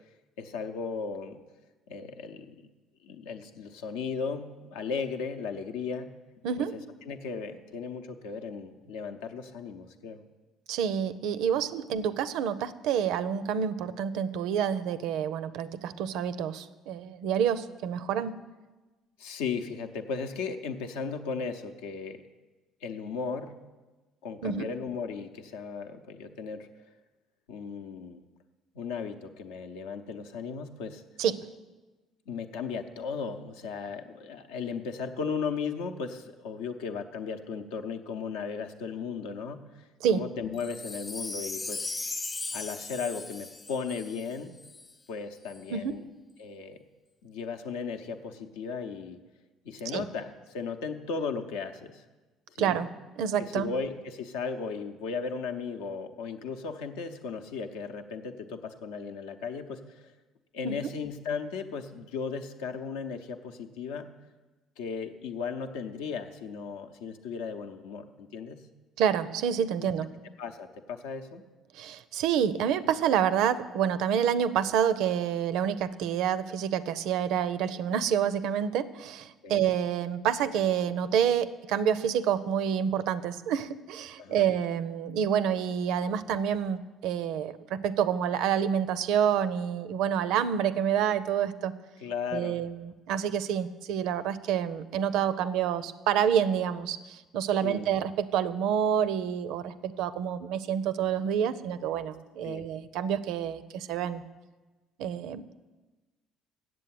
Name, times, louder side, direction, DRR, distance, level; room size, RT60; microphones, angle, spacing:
voice 1, 0.4-1.4 1.9-2.6 3.0-6.1 7.1-10.2 19.2-22.2 22.8-23.5 24.2-26.7 27.5-28.2 28.7-31.0 32.3-39.6 40.1-41.9 42.5-44.5 45.1-46.1 46.4-46.8 47.2-49.2 49.6-52.0 52.6-52.9 53.5-60.1 60.5-64.1 64.8-68.6 69.8-69.9 70.4-71.4 79.4-79.7 84.2-84.4 92.0-92.6 97.6-97.9 102.4-102.6, left 5 dB, 75° left, 7 dB, 0.7 m, -36 dB
voice 2, 6.4-6.7 10.7-18.4 24.4-24.7 31.2-31.4 40.0-40.2 45.7-45.9 49.9-50.1 52.6-52.9 53.2-53.7 60.6-60.8 69.0-70.1 71.7-91.7 92.3-104.2 105.0-105.6, right 8 dB, 65° right, 15 dB, 0.5 m, -28 dB
Wind chime, 40.5-44.9 45.5-45.6, left 3 dB, 25° left, 0.9 m, -38 dB
7.7 x 7.7 x 7.7 m, 1.2 s
hypercardioid pair, 55°, 0 cm